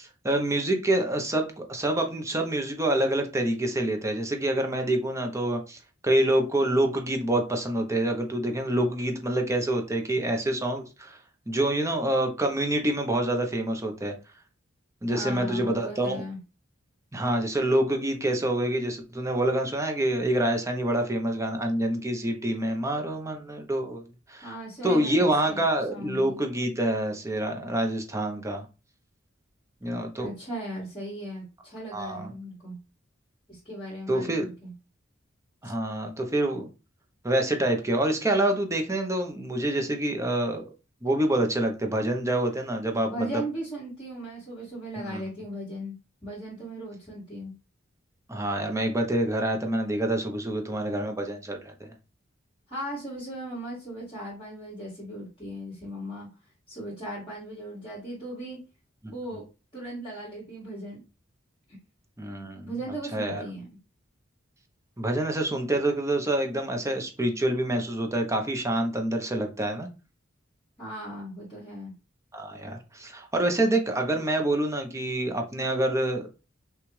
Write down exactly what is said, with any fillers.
अ, music के अ, सब सब अप सब म्यूज़िक को अलग-अलग तरीके से लेते हैं। जैसे कि अगर मैं देखूँ ना तो कई लोग को लोकगीत बहुत पसंद होते हैं। अगर तू देखे ना लोकगीत मतलब कैसे होते हैं कि ऐसे सॉन्ग्स जो यू नो अ, कम्युनिटी में बहुत ज़्यादा फ़ेमस होते हैं। जैसे मैं तुझे हाँ, वो बताता तो हूँ है। हाँ, जैसे लोकगीत कैसे हो गए कि जैसे तूने वो वाला गाना सुना है कि एक राजस्थानी बड़ा फ़ेमस गाना अंजन की सीटी में मारो मन डोल। हाँ, तो सुने ये मैंने वहाँ का सॉ सॉन्ग। लोकगीत है ऐसे रा राजस्थान का, यू नो तो अच्छा यार, सही है, अच्छा लगा यार हाँ, मेरे को इसके बारे में तो बात फिर करके। हाँ, तो फिर वैसे टाइप के और इसके अलावा तू देखने तो मुझे जैसे कि अ, वो भी बहुत अच्छे लगते हैं, भजन जब होते हैं ना, जब आप मतलब भजन भी सुनती हूँ मैं, सुबह सुबह लगा लेती हुँ। हूँ भजन। भजन तो मैं रोज सुनती हूँ। हाँ, यार मैं एक बार तेरे घर आया था, मैंने देखा था सुबह-सुबह तुम्हारे घर में भजन चल रहे थे। हाँ, सुबह सुबह मम्मा सुबह चार पाँच बजे जैसे भी उठती हैं, जैसे मम्मा सुबह चार पाँच बजे उठ जाती है तो भी हुँ, वो हुँ। तुरंत लगा लेती हैं भजन। हुँ, भजन तो वो अच्छा है सुनती यार। हैं। भजन ऐसे सुनते हैं तो मतलब ऐसा एकदम ऐसे स्पिरिचुअल भी महसूस होता है, काफ़ी शांत अंदर से लगता है ना? हाँ, वो तो है। हाँ यार। और वैसे देख अगर मैं बोलूँ ना कि अपने अगर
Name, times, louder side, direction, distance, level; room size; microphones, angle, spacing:
voice 1, 0.0-11.2 11.5-14.1 15.0-16.2 17.1-24.0 24.3-24.5 24.8-28.6 29.8-30.3 31.9-32.3 34.1-34.4 35.6-36.7 37.2-40.6 41.0-43.4 45.0-45.2 48.3-51.9 59.0-59.1 62.2-62.7 63.1-63.4 65.0-69.9 72.3-76.3, right 1 dB, 15° right, 0.8 m, -27 dB
voice 2, 15.1-16.4 24.4-25.6 25.9-26.4 30.2-32.8 33.5-34.7 43.0-45.9 46.2-47.5 52.7-56.3 56.7-58.6 59.1-59.4 59.7-61.0 62.6-63.8 70.8-71.9, right 1 dB, 25° left, 2.2 m, -37 dB
6.0 x 2.5 x 3.2 m
head